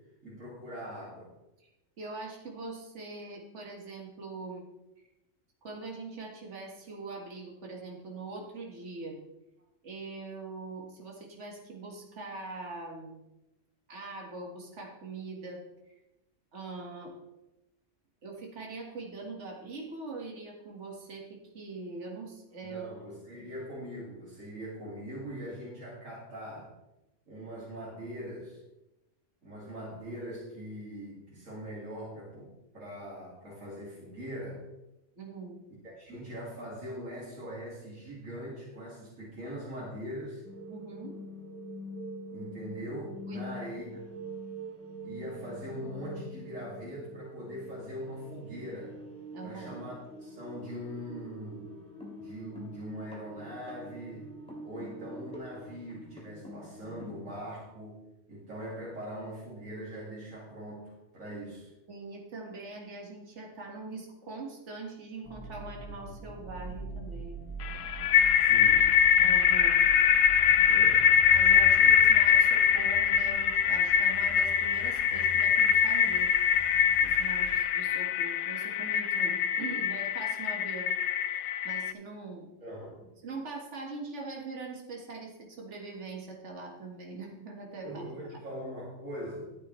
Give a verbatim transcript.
e procurar água. Eu acho que você, por exemplo, quando a gente já tivesse o abrigo, por exemplo, no outro dia, eu, se você tivesse que buscar água ou buscar comida, ah, eu ficaria cuidando do abrigo ou eu iria com você? Que, que eu não sei. Não, você iria comigo, você iria comigo e a gente ia catar umas madeiras, umas madeiras que, que são melhor para fazer fogueira. Uhum. E a gente ia fazer um S O S gigante com essas pequenas madeiras, uhum. Entendeu? Uhum. Na areia. Ia fazer um monte de graveto para poder fazer uma fogueira, uhum. Para chamar a atenção de um de, de uma aeronave ou então um navio que estivesse passando, o barco. Então é preparar uma fogueira, já é deixar pronto para isso. E também ali a gente ia estar num risco constante de encontrar um animal selvagem também. Sim. Uhum. É. As atitudes na socorro, acho que é uma das primeiras coisas que vai ter que fazer. O sinal de socorro. Você comentou, vai passar no avião. Mas se não, não, se não passar, a gente já vai virando especialista de sobrevivência até lá também, né? Até lá. Eu vou te falar uma coisa.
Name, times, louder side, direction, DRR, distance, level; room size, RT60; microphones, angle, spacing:
voice 1, 0.2-1.3 22.6-26.7 27.3-28.6 29.4-34.7 36.0-40.4 42.3-44.0 45.0-49.0 49.4-49.9 50.2-51.7 52.2-54.3 54.6-58.0 58.3-61.7 68.3-68.9 70.6-71.1 71.7-71.9 82.6-83.1 87.8-89.5, equal, 90° right, -7 dB, 2.8 m, -41 dB
voice 2, 2.0-4.7 5.6-9.2 9.8-13.2 13.9-15.6 15.9-16.0 16.5-17.1 18.2-22.9 35.2-35.6 40.7-41.1 43.3-43.5 49.3-49.9 61.9-67.3 69.2-69.8 71.3-76.3 77.0-81.0 81.6-82.5 83.2-88.0 88.3-88.4, right 3 dB, 65° right, 0 dB, 2.1 m, -42 dB
sound 1, 40.4-57.3, equal, 5° left, 2.6 m, -45 dB
sound 2, 65.2-77.6, right 3 dB, 25° right, 2.9 m, -44 dB
sound 3, 67.6-81.9, left 8 dB, 85° left, 1.0 m, -23 dB
13.5 x 9.0 x 3.2 m, 0.95 s
omnidirectional pair, 1.3 m